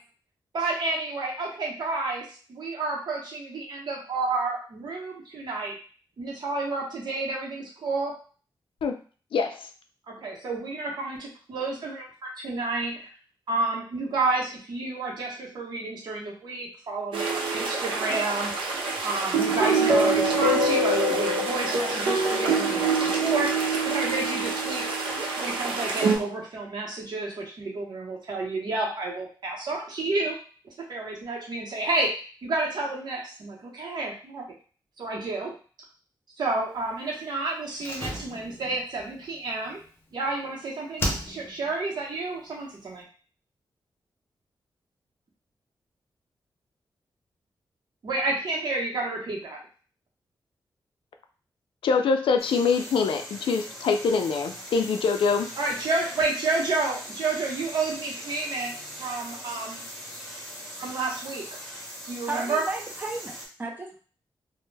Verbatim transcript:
But anyway, okay, guys, we are approaching the end of our room tonight. Natalia, we're up to date. Everything's cool? Yes. Okay, so we are going to close the room for tonight. Um, you guys, if you are desperate for readings during the week, follow me on Instagram. Um, you guys know I respond to you. I will leave a voice message before. If I read you this week, sometimes I get overfill messages, which Legal Room will tell you, yeah, I will pass on to you. If the fairies nudge me and say, hey, you got to tell them this. I'm like, okay, I'm happy. So I do. So, um, and if not, we'll see you next Wednesday at seven p m Yeah, you want to say something? Sherry, is that you? Someone said something. Wait, I can't hear you. You got to repeat that. JoJo said she made payment. She just typed it in there. Thank you, JoJo. All right, jo- wait, JoJo, JoJo, you owed me payment from um from last week. Do you remember? I made the payment. I just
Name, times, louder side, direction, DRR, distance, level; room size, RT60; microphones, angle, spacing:
voice 1, 0.5-5.7 6.2-8.1 10.1-13.1 13.5-18.5 19.0-23.5 23.8-24.8 25.3-30.3 30.9-32.1 32.4-34.5 35.0-35.5 36.4-39.8 40.1-43.0 48.0-49.6 55.6-58.7 59.0-59.8 60.8-61.6 62.0-62.6, right 3 dB, 55° right, -2 dB, 0.8 m, -30 dB
sound 1, 17.1-26.2, right 3 dB, 85° right, 0.5 m, -25 dB
Slam, 37.8-40.5 41.0-41.7 42.0-42.1, equal, 30° left, 0.5 m, -34 dB
voice 2, 51.8-55.5, left 5 dB, 90° left, 6 dB, 0.3 m, -24 dB
cicadas at park, 52.4-63.5, equal, ahead, 0.9 m, -41 dB
voice 3, 62.3-64.0, right 2 dB, 20° right, 0 dB, 0.5 m, -34 dB
2.2 x 2.0 x 3.2 m, 0.39 s
wide cardioid pair, 175°, 8 cm